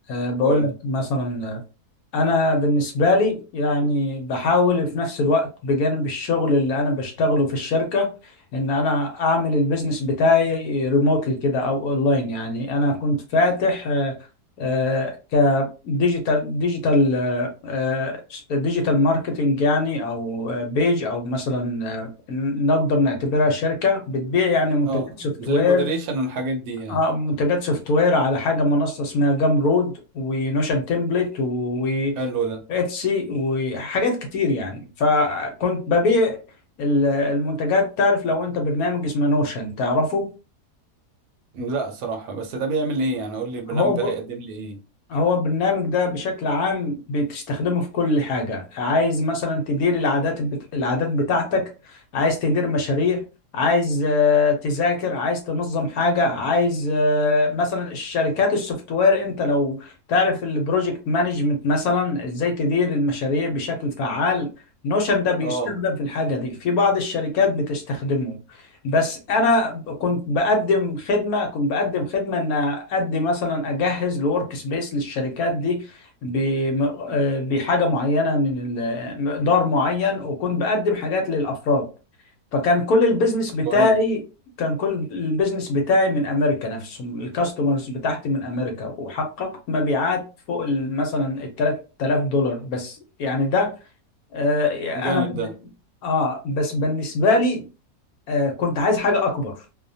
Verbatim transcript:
أه بقول مثلا، آه، انا بالنسبه لي يعني بحاول في نفس الوقت بجانب الشغل اللي انا بشتغله في الشركه، ان انا اعمل البيزنس بتاعي ريموتلي كده او اونلاين. يعني انا كنت فاتح آه، آه، كديجيتال ديجيتال آه، ديجيتال ماركتنج، يعني او بيج، او مثلا آه، نقدر نعتبرها شركه بتبيع يعني منتجات اه، سوفت زي وير. المودريشن والحاجات دي يعني. اه، منتجات سوفت وير على حاجه منصه اسمها جام رود ونوشن تمبلت حلو ده. واتسي وحاجات كتير يعني. فكنت ببيع ال- المنتجات. تعرف لو انت برنامج اسمه نوشن تعرفه؟ لا صراحة، بس ده بيعمل ايه يعني؟ قول لي البرنامج ده هو هيقدم لي ايه. هو البرنامج ده بشكل عام بتستخدمه في كل حاجة. عايز مثلا تدير العادات بت... العادات بتاعتك، عايز تدير مشاريع، عايز آه، تذاكر، عايز تنظم حاجة، عايز آه، مثلا الشركات السوفت وير. انت لو تعرف البروجكت مانجمنت مثلا، ازاي تدير المشاريع بشكل فعال، نوشن ده اه، بيستخدم في الحاجة دي. في بعض الشركات بتستخدمه. بس انا كنت بقدم خدمه كنت بقدم خدمه ان ادي مثلا اجهز الورك سبيس للشركات دي بم- آه، بحاجه معينه من ال- مقدار معين، وكنت بقدم حاجات للافراد. فكان كل البيزنس كويس. بتاعي كان كل البيزنس بتاعي من امريكا نفسه، الكاستمرز بتاعتي من امريكا، وحققت مبيعات فوق ال- مثلا ال ثلاثة آلاف دولار بس. يعني ده آه، انا جامد ده. اه بس بالنسبه لي آه، كنت عايز حاجة أكبر.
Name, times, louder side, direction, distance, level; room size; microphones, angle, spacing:
voice 1, 0.1-1.6 2.1-8.1 8.5-14.1 14.6-25.9 26.9-32.2 32.7-36.4 36.8-40.3 43.7-44.1 45.1-53.2 53.5-64.5 64.8-68.6 68.8-81.9 82.5-84.2 84.6-90.2 90.5-93.7 94.3-95.5 96.0-97.6 98.3-99.5, left 2 dB, 70° left, 1.1 m, -22 dB
voice 2, 24.9-27.0 32.2-32.6 41.5-44.8 65.4-65.7 76.3-76.4 83.6-83.9 94.9-95.5, right 3 dB, 70° right, 1.0 m, -27 dB
2.6 x 2.1 x 2.6 m
omnidirectional pair, 1.7 m